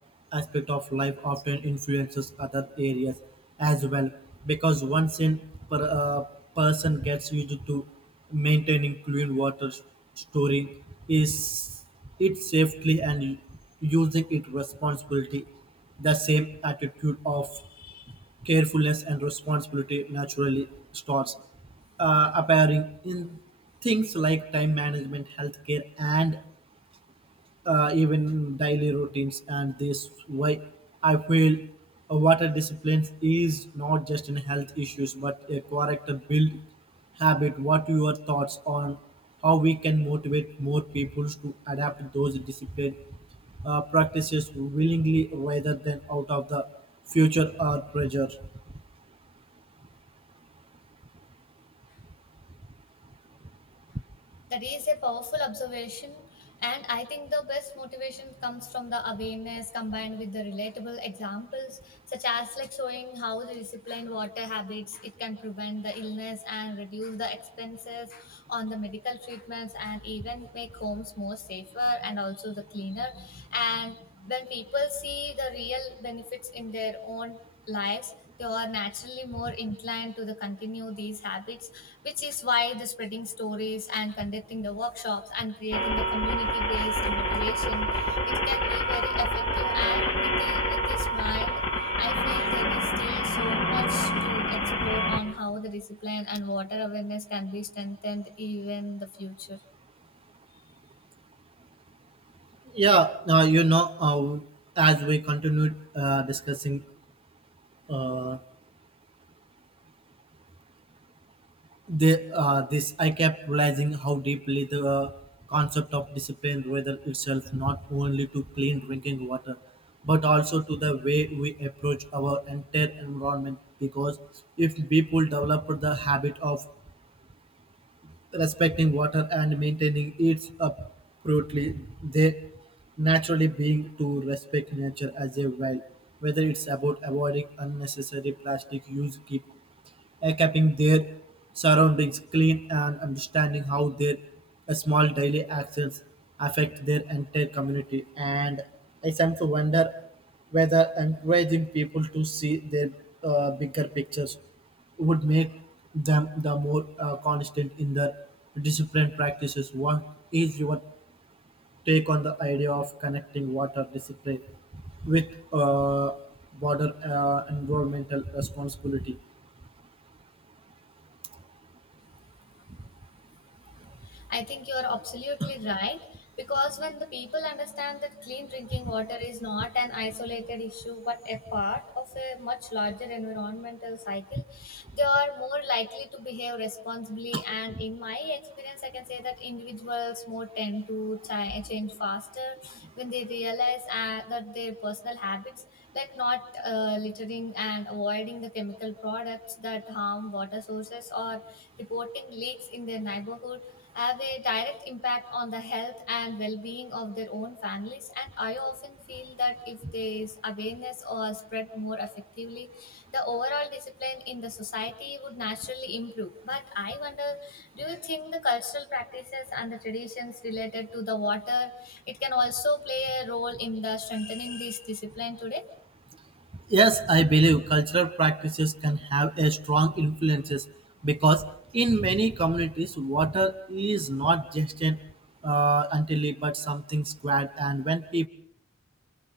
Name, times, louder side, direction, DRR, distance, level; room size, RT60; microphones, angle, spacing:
voice 1, 0.3-3.1 3.6-4.1 4.4-5.4 5.7-6.3 6.6-7.8 8.3-9.8 10.3-10.7 11.1-11.7 12.2-13.4 13.8-15.4 16.0-17.5 18.5-20.7 21.1-21.3 22.0-23.4 23.8-26.4 27.7-30.6 31.0-31.6 32.1-36.6 37.2-39.0 39.4-42.5 42.8-42.9 43.6-46.7 47.1-48.4 102.7-104.4 104.8-106.8 107.9-108.4 111.9-115.1 115.5-119.6 120.0-124.2 124.6-126.6 128.3-130.8 131.2-132.4 133.0-135.8 136.2-139.4 140.2-141.1 141.6-144.2 144.7-145.9 146.4-148.6 149.0-149.9 150.5-152.9 153.2-154.3 155.0-155.5 155.9-158.1 158.6-160.0 160.3-160.8 161.9-164.4 165.0-166.2 166.6-169.2 175.4-175.5 187.3-187.4 226.7-230.6 231.0-235.0 235.4-238.3, right 2 dB, 30° right, 13 dB, 0.8 m, -25 dB
voice 2, 17.8-18.1 54.5-77.4 77.7-78.1 78.4-91.6 92.0-99.6 174.0-195.5 195.9-203.6 203.9-212.1 212.4-225.6 230.5-230.6 232.0-232.1, left 3 dB, 50° left, 9 dB, 1.5 m, -32 dB
sound 1, 85.7-95.2, equal, 25° left, 2.9 m, -27 dB
28.5 x 26.0 x 4.1 m, 0.64 s
head